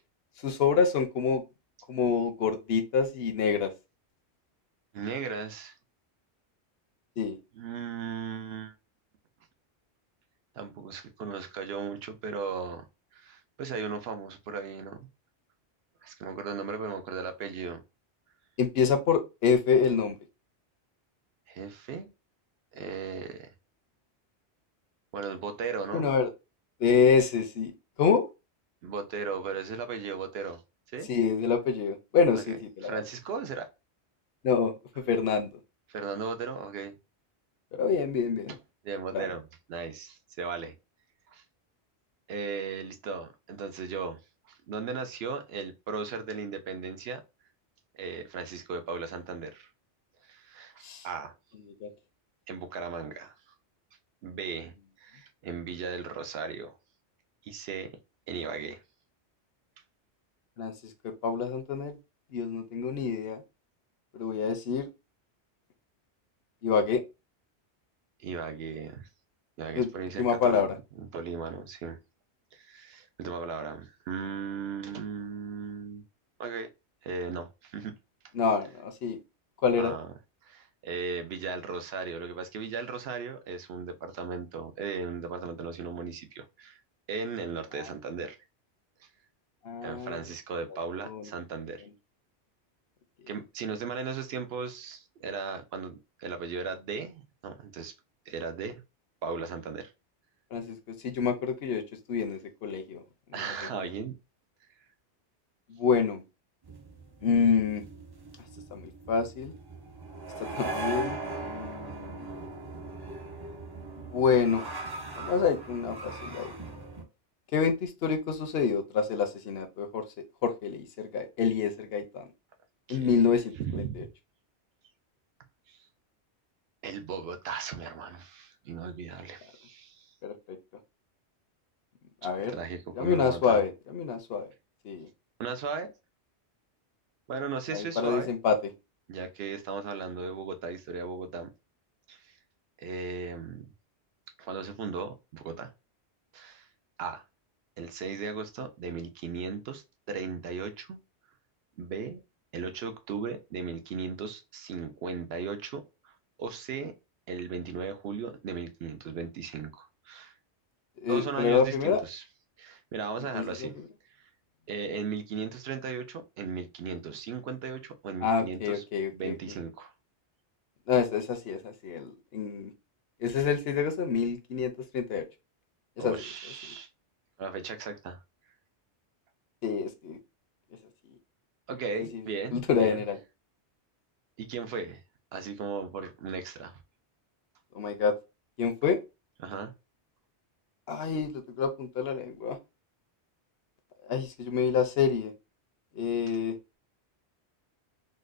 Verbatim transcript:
Sus obras son como, como gorditas y negras. Negras. Sí. Mm, tampoco es que conozca yo mucho, pero pues hay uno famoso por ahí, ¿no? Es que no me acuerdo el nombre, pero me acuerdo el apellido. Empieza por F el nombre. Jefe. Eh, bueno, es Botero, Bueno, a ¿no? ver. Ese sí. ¿Cómo? Botero, pero ese es el apellido Botero. ¿Sí? Sí, es el apellido. Bueno, Ok. sí, sí, te la valgo. ¿Francisco será? No, Fernando. ¿Fernando Botero? Ok. Pero bien, bien, bien. Bien, Vale. Botero. Nice. Se vale. Eh, listo. Entonces yo. ¿Dónde nació el prócer de la independencia, eh, Francisco de Paula Santander? A. En Bucaramanga. B. En Villa del Rosario. Y C. En Ibagué. Francisco de Paula Santander. Dios, no tengo ni idea. Pero voy a decir Ibagué. Ibagué. Ibagué es por ahí Última cerca, palabra. en Tolima, ¿no? Sí. Última palabra. Mm, ok. Eh, no. No, no, no, sí. ¿Cuál era? Ah, eh, Villa del Rosario. Lo que pasa es que Villa del Rosario es un departamento, eh, un departamento no, sino un municipio en el norte de Ah, Santander, en ah, Francisco de Paula, razón. Santander. Que si no estoy mal en esos tiempos, era cuando el apellido era de, ¿no? Entonces era de Paula Santander. Francisco, sí, yo me acuerdo que yo de hecho estudié en ese colegio, en esa Ah, secundaria. bien. Bueno, mm, esta está muy fácil. Esta también. Bueno, vamos a ir con una fácil ahí. ¿Qué evento histórico sucedió tras el asesinato de Jorge, Jorge Eliezer Gai- Eliezer Gaitán en mil Ok. novecientos cuarenta y ocho? El Bogotazo, mi hermano. Inolvidable. Claro, perfecto. A ver, Trágico dame como lo una mataron. suave, dame una suave. Sí, ¿Una suave? Bueno, no sé si ahí es para suave, desempate. ya que estamos hablando de Bogotá, historia de Bogotá. Eh, ¿Cuándo se fundó Bogotá? A. El seis de agosto de mil quinientos treinta y ocho. B. El ocho de octubre de mil quinientos cincuenta y ocho. O C. El veintinueve de julio de mil quinientos veinticinco. Todos Eh, son ¿Cuál era años la primera? distintos. Mira, vamos a ¿Me dejarlo dices la así. primera? Eh, en mil quinientos treinta y ocho, en mil quinientos cincuenta y ocho o en Ah, ok, ok, ok, ok. mil quinientos veinticinco. No, es, es así, es así. El, en- ese es el seis de agosto de mil quinientos treinta y ocho. Es así, es así. Ush, la fecha exacta. Sí, es que es así. Ok, Sí, sí, sí, bien, cultura bien. general. ¿Y quién fue? Así como por un extra. Oh my God. ¿Quién fue? Ajá. Ay, lo tengo en la punta de la lengua. Ay, es que yo me vi la serie. Eh,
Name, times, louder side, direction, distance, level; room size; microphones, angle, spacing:
voice 1, 0.4-1.4 1.9-3.7 7.2-7.4 18.6-20.2 25.9-26.3 26.8-27.7 28.0-28.3 31.1-33.0 34.4-34.7 35.1-35.5 37.8-38.5 39.1-39.3 50.8-51.1 51.8-51.9 60.6-60.7 61.2-61.9 62.3-63.4 64.1-64.9 66.6-67.0 69.7-69.9 70.2-70.7 78.3-79.2 79.6-79.9 87.8-87.9 89.6-90.2 91.0-91.3 100.5-100.8 101.0-101.8 102.1-103.0 105.8-106.2 107.2-107.8 108.7-109.5 110.6-111.2 111.4-112.2 114.1-114.6 115.2-116.5 117.5-120.0 120.4-122.2 122.9-123.5 130.2-130.3 132.2-132.5 133.0-134.5 134.8-135.1 137.7-138.6 161.0-162.0 163.3-163.7 168.2-169.4 170.9-172.7 173.2-175.2 176.0-176.2 179.6-180.2 182.1-182.2 182.5-183.2 187.7-188.1 188.6-189.0 190.9-192.6 194.1-195.3 196.0-196.5, left 6 dB, 65° left, 0.8 m, -27 dB
voice 2, 4.9-5.8 7.5-8.7 10.5-12.9 13.1-15.1 16.0-17.8 21.5-22.1 22.7-23.5 25.1-26.1 28.8-30.6 30.9-31.1 32.3-32.6 32.8-33.7 35.9-37.0 38.5-38.6 38.8-40.7 41.3-41.4 42.3-44.2 44.4-47.2 47.9-49.7 50.2-51.3 52.5-53.3 54.2-56.7 57.4-57.9 58.3-58.8 68.2-69.1 69.6-70.7 71.0-72.0 72.5-76.0 76.4-76.7 77.0-77.9 79.8-80.1 80.4-86.8 87.1-88.4 89.8-91.9 93.3-97.9 98.3-98.8 99.2-99.9 103.3-104.1 122.9-123.1 123.5-124.1 125.7-125.8 126.8-130.1 132.2-133.6 135.4-135.9 137.3-138.3 139.1-141.5 142.1-142.4 142.8-143.7 144.4-145.7 146.3-146.7 147.0-147.2 147.8-151.0 151.8-152.2 152.5-156.9 157.3-160.3 161.1-162.2 162.6-163.7 164.7-168.8 169.1-169.9 176.0-176.9 177.4-178.2 181.7-183.0 184.4-185.0 185.3-186.8 189.4-189.7, right 5 dB, 65° right, 0.8 m, -37 dB
sound 1, 106.6-117.0, right 3 dB, 30° right, 0.5 m, -39 dB
4.0 x 2.1 x 2.5 m
omnidirectional pair, 1.1 m